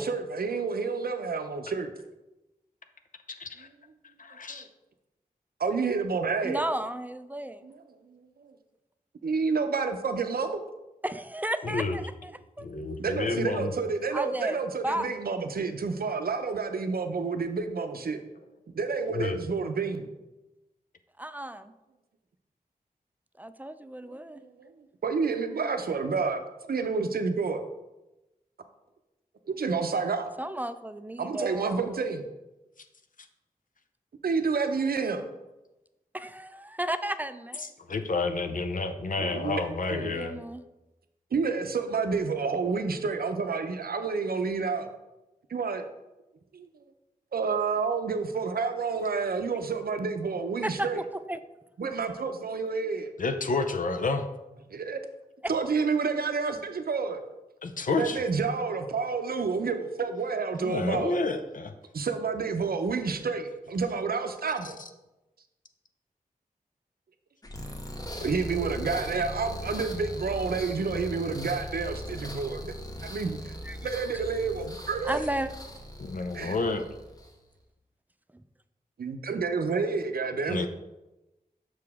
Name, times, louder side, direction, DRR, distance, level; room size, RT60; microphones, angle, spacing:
voice 1, 0.0-1.9 4.5-4.7 5.6-6.6 7.6-8.5 9.2-10.6 13.0-18.2 18.8-20.1 24.0-24.7 25.0-26.4 26.7-27.6 29.5-30.3 31.2-32.3 34.2-35.3 39.2-39.6 39.9-40.1 41.3-44.9 45.5-45.9 46.5-46.7 47.3-51.0 51.8-53.1 54.7-55.0 55.5-57.2 58.0-61.2 61.9-64.8 68.2-72.7 73.0-73.5 73.8-75.2 76.3-76.6 79.0-80.7, right 4 dB, 75° right, 7 dB, 0.6 m, -29 dB
voice 2, 4.2-4.6 11.6-12.0 12.6-13.7 19.1-19.4 37.9-40.4 53.2-54.3 57.6-58.2 60.6-61.7 76.0-76.9 80.5-80.7, left 3 dB, 60° left, 7 dB, 0.5 m, -29 dB
voice 3, 6.4-7.6 11.0-12.3 12.6-12.7 14.1-15.1 21.2-21.7 23.4-24.4 30.4-32.0 36.1-37.7 39.4-40.6 50.6-50.9 51.3-51.4 51.8-51.9 68.6-68.8 73.6-73.8 74.1-74.2 75.0-75.5, right 1 dB, 10° right, 11 dB, 0.3 m, -34 dB
sound 1, 67.4-77.4, equal, 25° left, 0.9 m, -39 dB
6.0 x 4.9 x 3.5 m, 1.0 s
cardioid pair, 50°, 16 cm